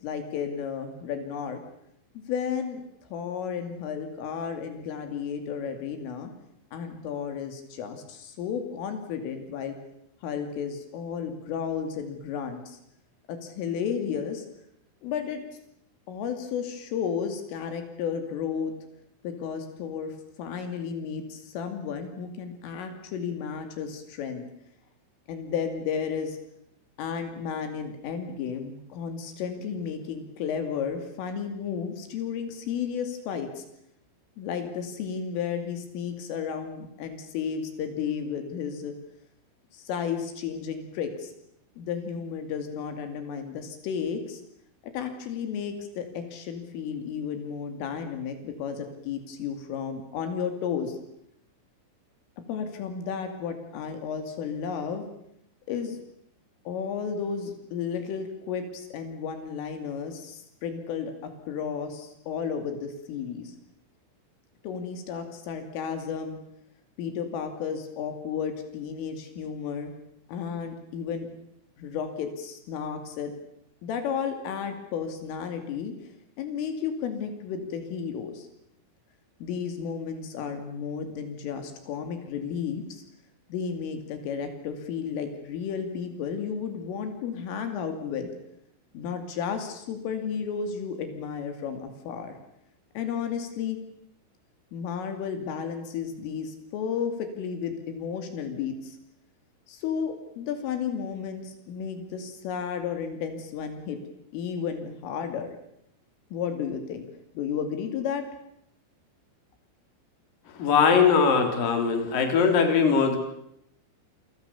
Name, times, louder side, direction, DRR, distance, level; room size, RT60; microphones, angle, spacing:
voice 1, 0.0-1.6 2.2-2.8 3.1-6.3 6.7-9.8 10.2-12.8 13.3-14.4 15.0-15.4 16.1-18.7 19.2-24.4 25.3-26.4 27.0-33.6 34.4-38.9 39.7-41.3 41.8-44.4 44.9-51.0 52.5-55.1 55.7-56.0 56.7-63.5 64.6-66.4 67.0-69.9 70.3-71.3 71.8-73.3 73.8-75.9 76.4-78.5 79.4-83.0 83.5-88.3 88.9-92.4 92.9-93.8 94.7-99.0 99.7-104.0 104.3-105.6 106.3-107.1 107.3-108.3, left 7 dB, 80° left, 7 dB, 5.1 m, -33 dB
voice 2, 110.6-113.2, left 6 dB, 45° left, 5 dB, 5.0 m, -21 dB
29.0 x 25.0 x 7.2 m, 0.78 s
omnidirectional pair, 5.7 m